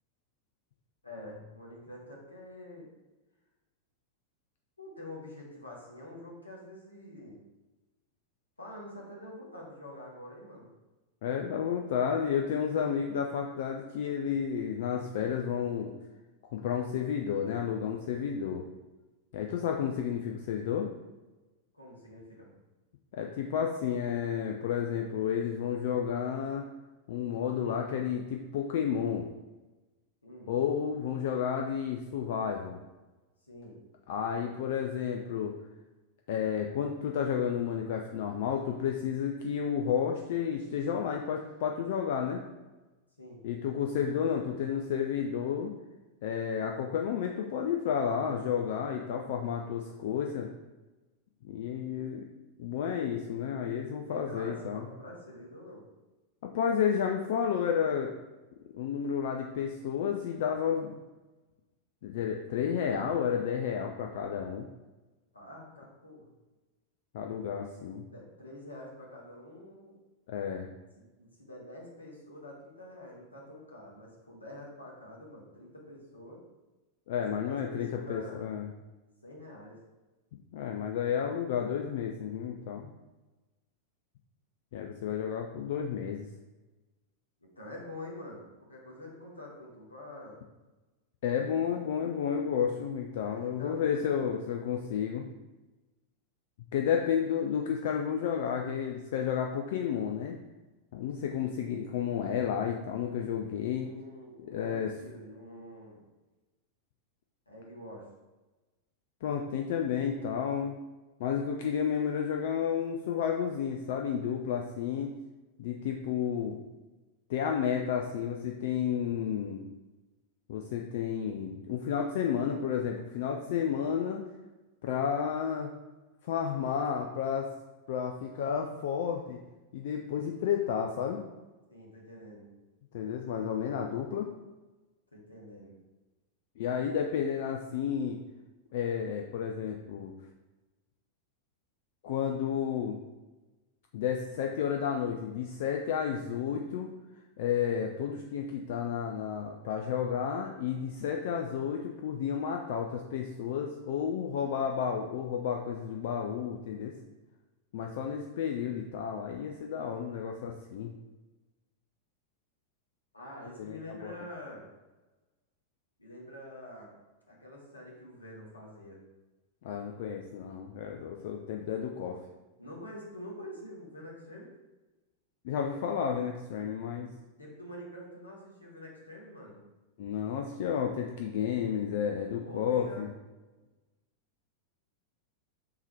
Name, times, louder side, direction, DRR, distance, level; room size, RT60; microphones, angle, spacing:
voice 1, 1.0-2.9 4.8-7.4 8.6-10.7 21.7-22.5 30.2-30.5 33.5-33.8 43.2-43.4 54.0-55.8 65.3-66.3 68.1-69.9 71.0-76.4 77.1-78.5 79.2-79.8 87.6-90.4 93.2-94.3 103.7-106.0 107.5-108.0 131.7-132.5 135.1-135.8 163.1-164.7 166.0-166.9 167.3-169.0 172.6-174.5 177.4-179.7 182.4-183.0, left 1 dB, 80° left, -2 dB, 1.1 m, -46 dB
voice 2, 11.2-15.9 16.5-18.6 19.3-20.9 23.1-26.7 27.1-29.3 30.5-32.8 34.1-35.5 36.3-42.4 43.4-45.7 46.2-50.5 51.4-52.2 52.6-54.8 56.4-58.1 58.7-60.9 62.0-64.7 67.1-68.0 70.3-70.7 77.1-78.7 80.5-82.9 84.7-86.3 91.2-95.3 96.7-100.4 100.9-103.9 104.5-104.9 109.2-110.8 111.2-115.1 115.6-116.6 117.3-119.6 120.5-124.2 124.8-125.7 126.2-127.5 127.9-129.4 129.7-131.2 132.9-134.3 136.6-138.2 138.7-140.1 142.0-143.0 143.9-146.9 147.4-156.9 157.7-160.9 163.6-164.1 169.6-172.2 175.4-177.1 180.0-183.1, left 8 dB, 55° left, 2 dB, 0.3 m, -31 dB
3.7 x 2.8 x 4.5 m, 1.1 s
figure-of-eight pair, 90°, 0 cm